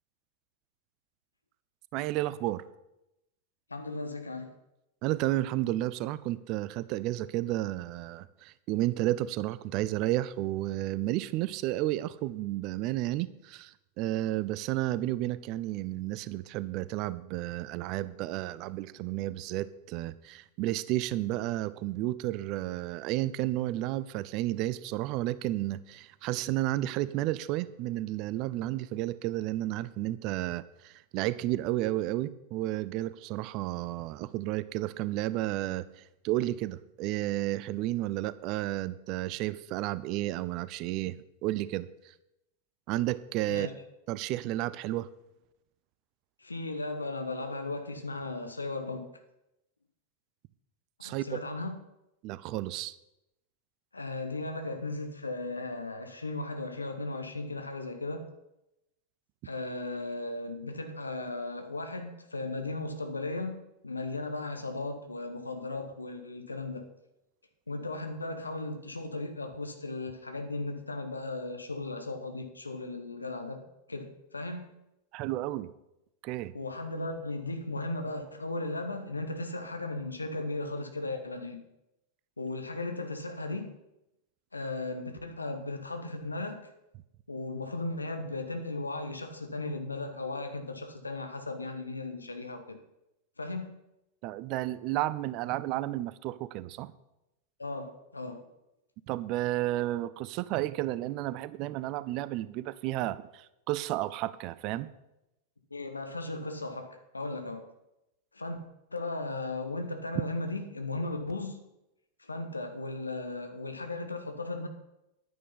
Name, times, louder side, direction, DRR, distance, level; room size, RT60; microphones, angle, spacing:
voice 1, 1.9-2.6 5.0-42.1 42.9-43.7 44.1-45.1 51.0-51.4 52.2-52.9 75.1-75.7 76.2-76.5 94.2-96.9 99.1-104.9, right 15 dB, 40° right, 17 dB, 0.5 m, -32 dB
voice 2, 3.7-4.5 43.5-43.7 46.4-49.1 51.0-51.8 53.9-58.3 59.4-66.9 67.7-73.6 73.9-74.7 76.5-81.6 82.4-83.7 84.5-86.6 87.3-92.8 93.4-93.7 97.6-98.4 105.7-107.7 108.3-108.6 108.9-111.6 112.2-114.7, left 2 dB, 80° left, 7 dB, 1.3 m, -36 dB
11.0 x 9.5 x 5.5 m, 0.89 s
figure-of-eight pair, 90°, 0 cm